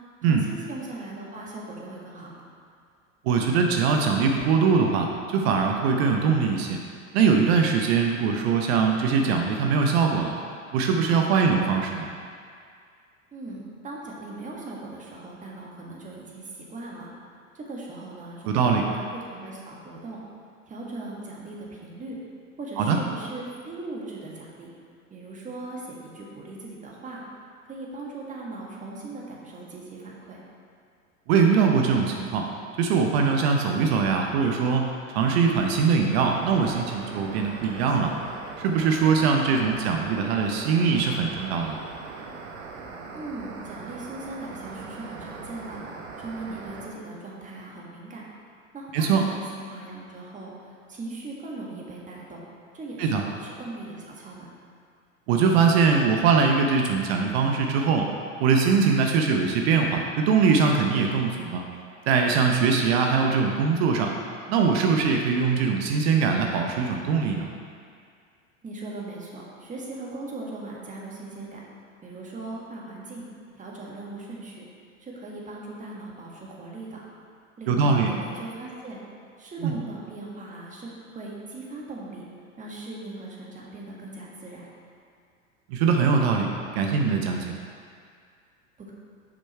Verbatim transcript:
嗯。积分下来的话，效果就会更好。我觉得只要奖励不过度的话，就反而会更有动力一些。那有一段时间，如果说像这些奖励它没有效果了，我是不是要换一种方式呢？嗯，当奖励没有效果的时候，大脑可能就已经习惯了。这个时候呢，就可以有道理。换不同的小活动，调整奖励的频率，或者好的。试一试非物质的奖励，比如说写一句鼓励自己的话，可以帮助大脑重新的感受积极反馈。我也遇到过这种情况，就是我换成像走一走呀，或者说尝试一款新的饮料，那我心情就变得不一样了。是不是说像这种奖励的，它的心意是很重要的？嗯，奖励新鲜感情绪是很常见的，说明你对自己的状态很敏感。那没错。换一个新花样之后，情绪更容易被带动，这也对的。是保持动力的小窍门。我就发现我换了一个这种奖励方式之后，我的心情呢确实有一些变化，就动力上肯定也更足了。在像学习啊，还有这种工作上，那我是不是也可以用这种新鲜感来保持一种动力呢？你说的没错，学习和工作中啊加入新鲜感，比如说换环境、调整任务顺序，是可以帮助大脑保持活力的。另外，有道理。有研究发现，适当嗯。的变化啊是会激发动力，让适应和成长变得更加自然。你说的很有道理，感谢你的讲解。不可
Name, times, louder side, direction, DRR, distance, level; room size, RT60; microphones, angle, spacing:
voice 1, 0.2-2.4 13.3-17.1 17.5-20.2 20.7-22.2 22.6-24.7 25.1-27.2 27.6-30.4 43.1-45.8 46.2-48.2 48.7-52.4 52.7-54.5 68.6-71.6 72.0-73.2 73.5-74.6 75.0-77.1 77.6-79.0 79.4-82.2 82.6-84.7 88.8-88.9, right 2 dB, 20° right, -3 dB, 1.5 m, -39 dB
voice 2, 3.2-6.8 7.1-10.3 10.7-12.1 18.5-18.8 22.8-23.0 31.3-32.5 32.8-38.1 38.6-41.8 48.9-49.2 53.0-53.2 55.3-58.1 58.4-61.6 62.1-64.1 64.5-67.5 77.7-78.1 79.6-79.8 85.7-87.5, right 5 dB, 50° right, 2 dB, 0.8 m, -22 dB
sound 1, 36.1-46.9, right 4 dB, 75° right, 0.9 m, -40 dB
7.2 x 5.2 x 4.6 m, 2.2 s
figure-of-eight pair, 85°, 40 cm